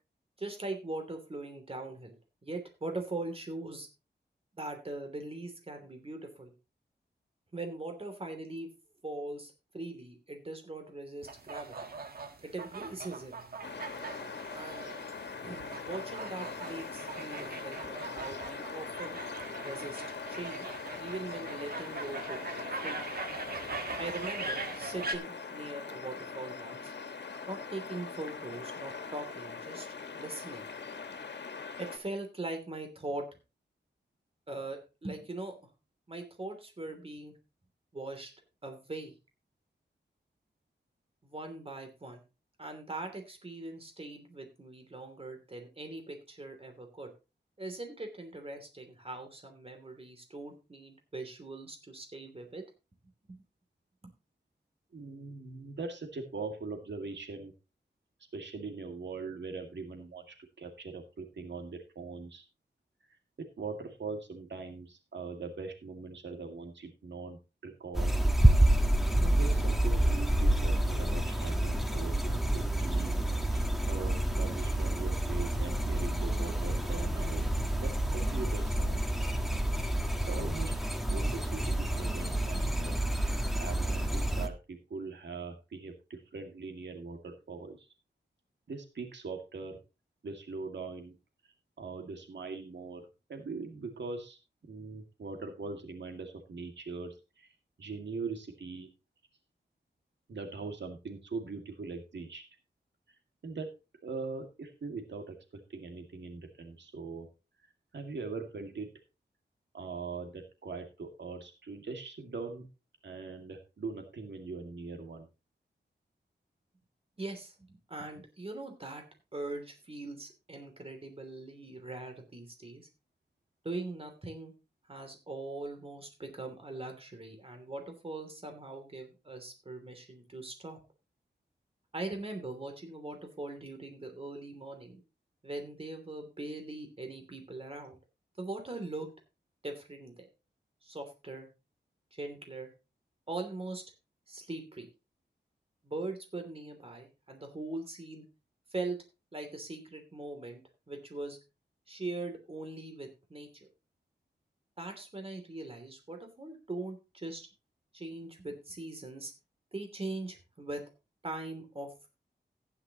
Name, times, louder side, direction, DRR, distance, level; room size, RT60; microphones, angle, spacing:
voice 1, 0.4-2.1 2.4-3.9 4.6-6.5 7.5-8.7 9.0-11.9 12.4-13.3 14.5-14.9 15.4-19.2 19.6-20.0 20.3-23.1 24.0-26.9 27.5-30.7 31.8-33.3 34.5-35.5 36.1-37.3 37.9-38.3 38.6-39.1 41.2-42.2 42.6-47.1 47.6-52.6 53.3-53.4 117.2-119.0 119.3-122.9 123.6-124.5 124.9-130.8 131.9-135.0 135.4-138.0 138.4-139.1 139.6-140.1 140.8-141.5 142.1-142.7 143.3-143.8 144.3-144.9 145.8-148.2 148.7-149.0 149.3-150.6 150.9-151.4 151.9-153.7 154.8-157.5 157.9-159.3 159.7-160.8 161.2-161.9, right 2 dB, 30° right, 5 dB, 2.9 m, -41 dB
sound 1, 11.2-25.2, right 3 dB, 60° right, 1.5 m, -41 dB
sound 2, 13.6-32.0, left 5 dB, 75° left, 1.7 m, -42 dB
voice 2, 54.9-57.5 58.3-62.4 63.4-68.1 69.1-73.2 73.5-77.4 77.8-79.0 80.3-83.3 83.6-87.9 88.7-89.8 90.2-91.2 91.8-94.4 94.7-97.5 97.8-98.9 100.3-102.4 103.4-103.7 104.0-105.4 105.7-107.3 107.9-108.9 109.7-112.7 113.0-115.3, right 4 dB, 85° right, 4 dB, 2.2 m, -41 dB
sound 3, 67.9-84.5, right 1 dB, ahead, 1.4 m, -28 dB
15.0 x 9.9 x 3.0 m, 0.29 s
wide cardioid pair, 110°, 18 cm